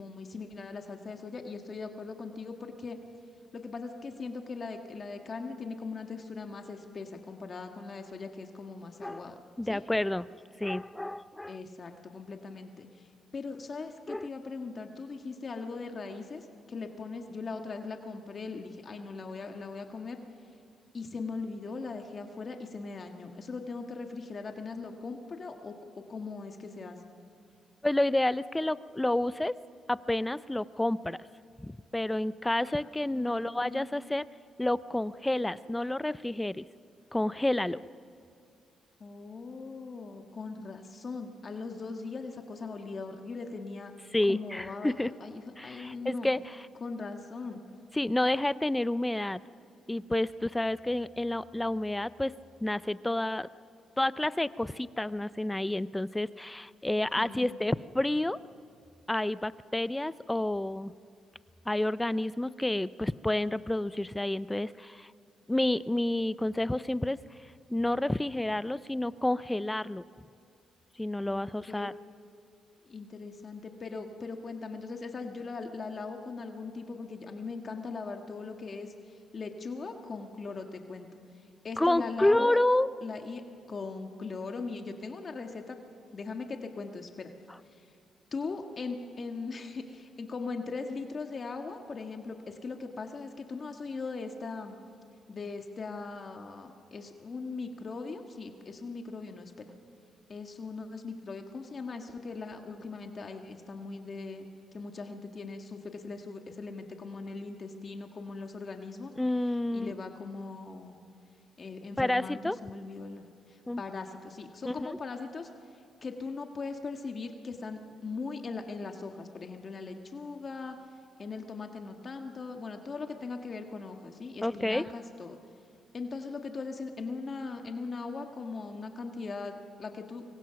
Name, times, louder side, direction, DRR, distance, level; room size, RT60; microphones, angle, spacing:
voice 1, 0.0-3.0 3.5-9.4 9.7-9.8 11.5-20.2 20.9-27.0 32.8-33.9 39.0-43.9 44.3-46.3 46.8-47.6 57.2-57.6 71.3-71.9 72.9-81.1 81.3-82.6 83.0-85.8 86.1-87.3 87.7-87.9 88.3-94.8 95.3-99.7 100.3-104.5 104.7-109.1 109.7-111.0 111.6-120.8 121.2-125.4 125.9-130.2, left 4 dB, 45° left, 4 dB, 1.7 m, -40 dB
voice 2, 9.6-10.3 10.6-11.6 14.1-14.3 27.8-29.5 29.9-31.2 31.6-34.2 34.6-36.6 37.1-37.8 44.1-45.1 45.6-46.6 47.9-49.4 49.9-52.3 52.6-53.5 54.0-58.4 59.1-60.9 61.7-65.1 65.5-67.2 67.7-70.0 71.0-71.9 81.8-82.9 109.2-109.9 112.0-112.6 113.7-113.8 114.6-115.0 124.4-124.9, left 1 dB, 10° left, 16 dB, 0.6 m, -29 dB
25.5 x 22.0 x 5.9 m, 2.6 s
supercardioid pair, 65°, 0 cm